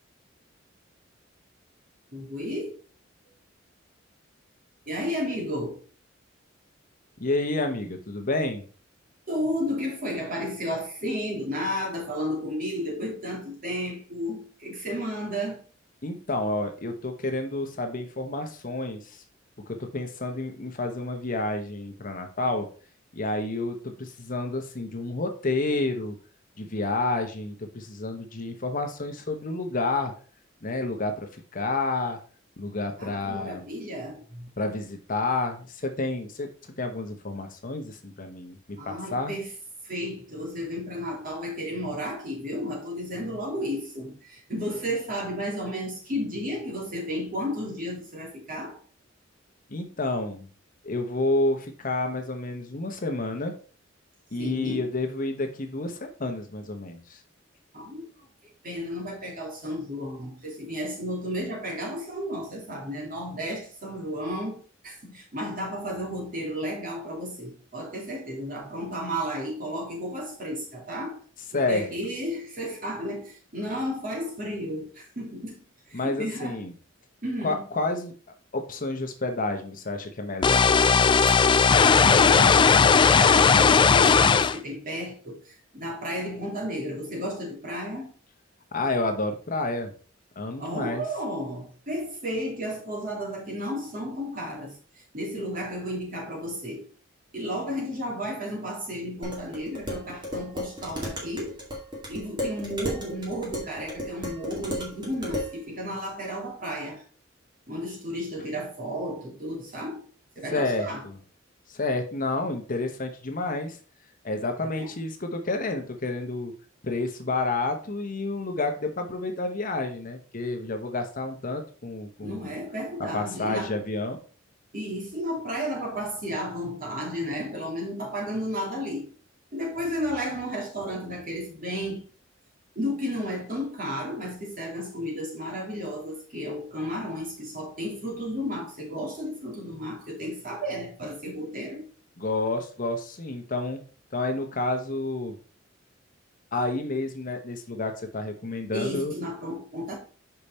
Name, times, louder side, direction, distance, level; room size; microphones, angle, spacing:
voice 1, 2.1-2.7 4.9-5.8 9.3-15.6 33.0-34.5 38.8-39.5 39.8-48.8 54.4-54.9 57.7-58.0 58.6-71.2 71.5-75.6 75.9-76.6 77.2-77.6 81.7-88.1 90.6-94.8 95.1-96.9 97.3-101.6 102.1-107.0 107.7-110.1 110.4-111.0 114.6-114.9 122.2-123.8 124.7-129.1 129.5-132.0 132.7-141.8 148.7-150.0, equal, 45° right, 2.8 m, -33 dB
voice 2, 7.2-8.6 16.0-19.2 19.7-22.7 23.1-26.2 26.6-30.1 30.6-32.2 32.6-33.7 34.6-36.5 36.8-39.3 49.7-50.5 50.8-53.5 54.3-57.2 71.5-71.9 75.9-76.7 77.4-78.1 78.5-81.1 88.7-89.9 90.4-91.0 110.5-111.2 111.7-113.8 114.2-116.5 116.8-122.5 123.1-124.2 142.2-143.8 144.1-145.4 146.5-149.1, left 2 dB, 45° left, 1.0 m, -30 dB
sound 1, 80.4-84.6, left 5 dB, 25° left, 0.3 m, -17 dB
Dishes pots and pans, 99.2-105.6, equal, 25° right, 2.0 m, -35 dB
5.8 x 5.2 x 4.2 m
head